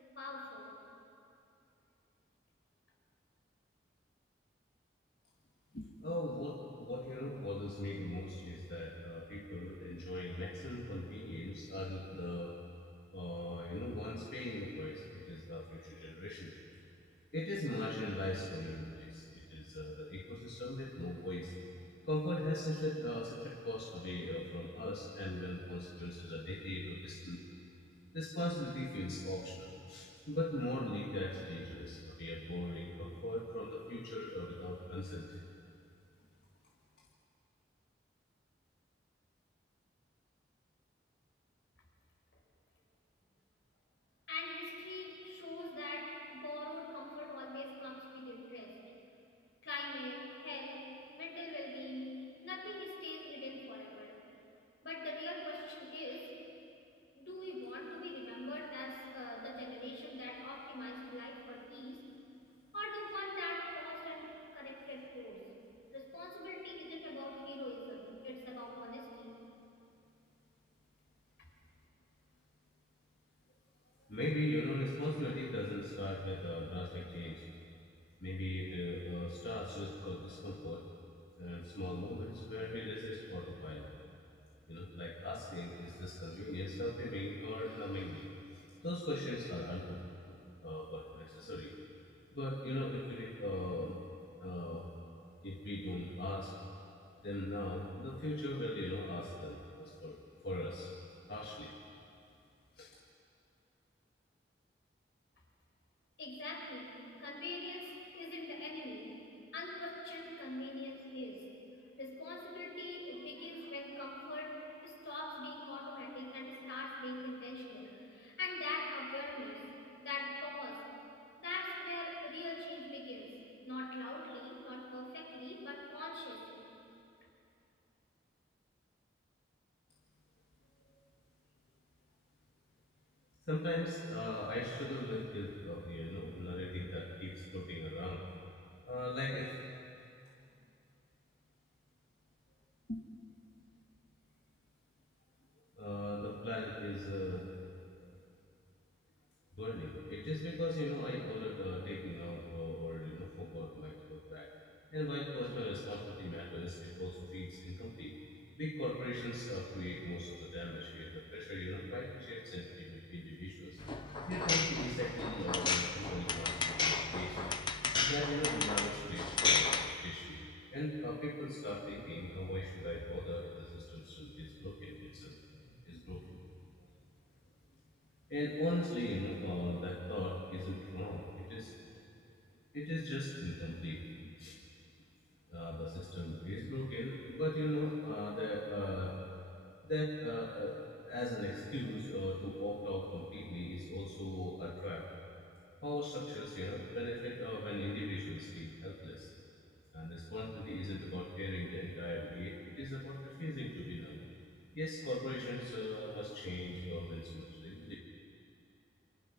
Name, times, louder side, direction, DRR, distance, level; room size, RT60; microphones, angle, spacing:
voice 1, 0.2-0.8 44.3-48.8 49.6-52.1 52.4-54.2 54.8-56.3 57.1-62.0 62.7-65.4 65.9-69.4 71.4-71.5 106.2-109.2 109.5-111.6 112.0-119.7 120.0-120.9 121.4-123.3 123.6-126.8, left 2 dB, 90° left, -1 dB, 5.4 m, -44 dB
voice 2, 5.7-12.5 13.1-16.5 17.3-21.5 22.0-27.4 28.1-35.4 74.0-77.4 78.2-80.9 81.4-83.9 84.7-88.3 88.5-91.7 92.3-94.0 94.4-94.9 95.4-96.6 97.2-100.2 100.4-100.9 101.3-101.7 102.8-102.9 133.5-138.2 138.9-139.6 142.9-143.0 145.8-147.5 148.0-148.2 149.6-154.5 154.9-158.1 158.5-163.8 164.2-167.4 168.0-170.4 170.7-176.4 178.3-181.7 182.7-184.0 184.4-184.6 185.5-189.2 189.8-195.1 195.8-199.3 199.9-204.2 204.7-208.0, left 1 dB, 65° left, -3 dB, 2.0 m, -40 dB
sound 1, 163.8-169.9, left 5 dB, 25° left, 0.7 m, -34 dB
29.0 x 25.5 x 6.1 m, 2.6 s
head